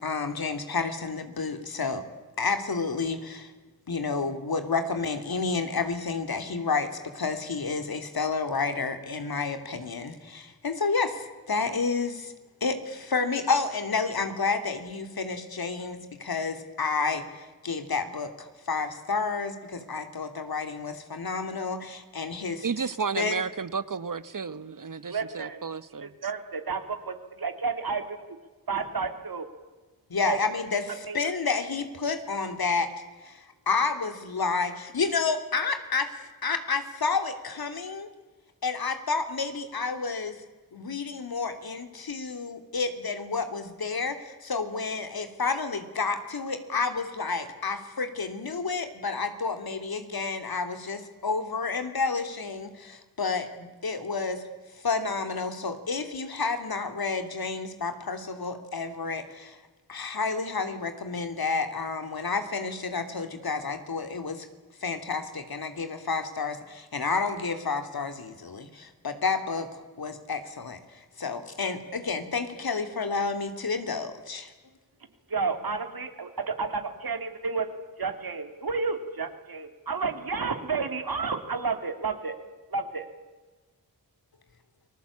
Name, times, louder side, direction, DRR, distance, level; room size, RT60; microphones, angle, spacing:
voice 1, 0.0-2.0 2.4-3.5 3.9-12.3 12.6-22.7 23.2-23.4 30.1-32.9 33.2-38.1 38.6-40.4 40.7-54.4 54.7-59.6 59.9-64.5 64.8-74.5, left 4 dB, 80° left, 8 dB, 3.0 m, -30 dB
voice 2, 22.6-26.1, right 5 dB, 60° right, 16 dB, 1.2 m, -32 dB
voice 3, 25.1-25.7 26.0-28.2 28.7-29.5 30.2-30.4 30.9-31.2 75.3-77.7 78.0-82.4 82.7-83.1, right 4 dB, 75° right, 8 dB, 3.0 m, -31 dB
30.0 x 20.5 x 8.6 m, 1.2 s
wide cardioid pair, 60°, 36 cm